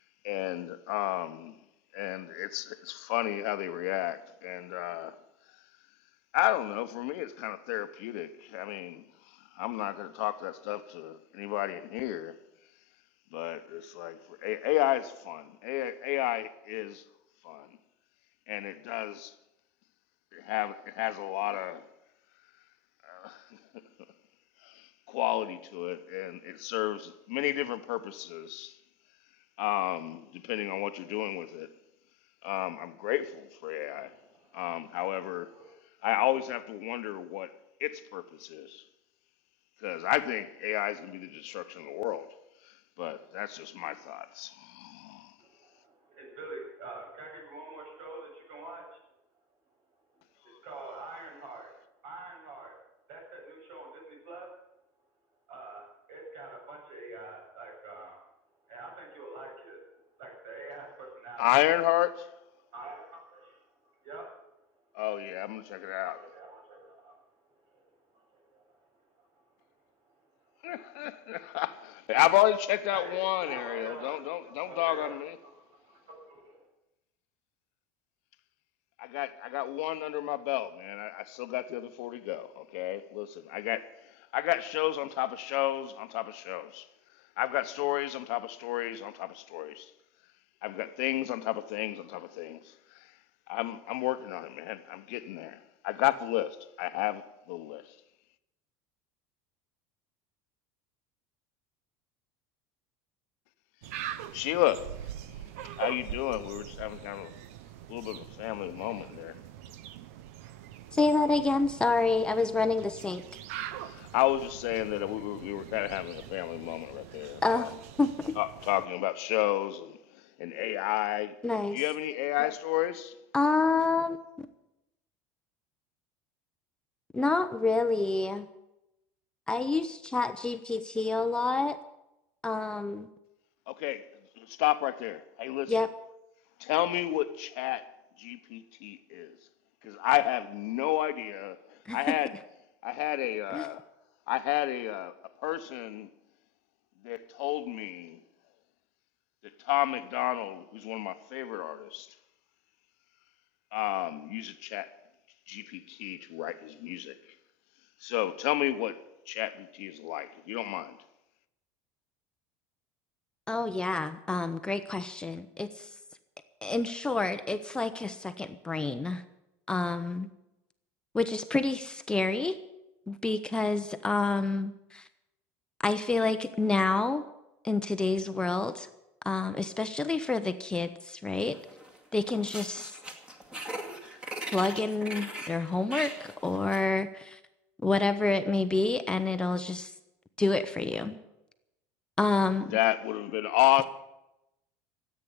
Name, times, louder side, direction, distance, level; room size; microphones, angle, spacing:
voice 1, 0.2-1.6 1.9-5.2 6.3-9.0 9.5-12.3 13.3-17.0 17.4-17.7 18.5-19.3 20.3-21.8 23.0-23.6 24.6-28.8 29.6-31.7 32.4-34.1 34.5-35.5 36.0-37.5 37.8-38.8 39.8-42.3 43.0-45.3 61.4-62.3 64.9-66.2 70.6-71.7 72.1-75.4 79.0-83.9 84.3-86.9 87.4-89.9 90.6-93.1 93.5-97.9 104.3-104.9 105.8-107.3 107.9-109.4 113.8-117.7 118.4-121.4 121.7-123.1 133.7-134.0 134.4-135.7 136.6-137.9 138.2-139.4 139.8-142.4 142.8-143.8 144.3-146.1 147.0-148.2 149.6-152.1 153.7-154.9 155.5-157.2 158.0-159.0 159.3-161.0 192.7-193.9, left 17 dB, 75° left, 0.9 m, -31 dB
voice 2, 34.0-35.2 35.5-35.7 45.4-48.9 50.4-51.7 52.0-52.7 53.1-54.5 55.5-58.2 58.7-59.8 60.2-61.5 62.7-64.3 66.0-67.2 72.9-76.7, right 2 dB, 70° right, 7.8 m, -46 dB
sound 1, 103.8-118.9, right 11 dB, 85° right, 0.8 m, -43 dB
voice 3, 110.9-113.2 117.4-117.7 118.0-118.3 121.4-121.8 123.3-124.2 127.1-128.5 129.5-131.8 132.4-133.1 135.7-135.9 141.9-142.1 143.5-143.7 163.5-165.9 166.6-169.2 169.7-170.3 171.1-172.6 173.1-175.1 175.8-177.2 177.6-178.9 179.2-181.6 182.1-183.0 184.5-187.4 187.8-189.9 190.4-191.2 192.2-192.8, left 3 dB, 10° left, 0.7 m, -28 dB
sound 2, 181.5-182.0 182.2-186.9, right 1 dB, 15° right, 2.1 m, -40 dB
14.0 x 8.5 x 9.6 m
supercardioid pair, 140°, 8 cm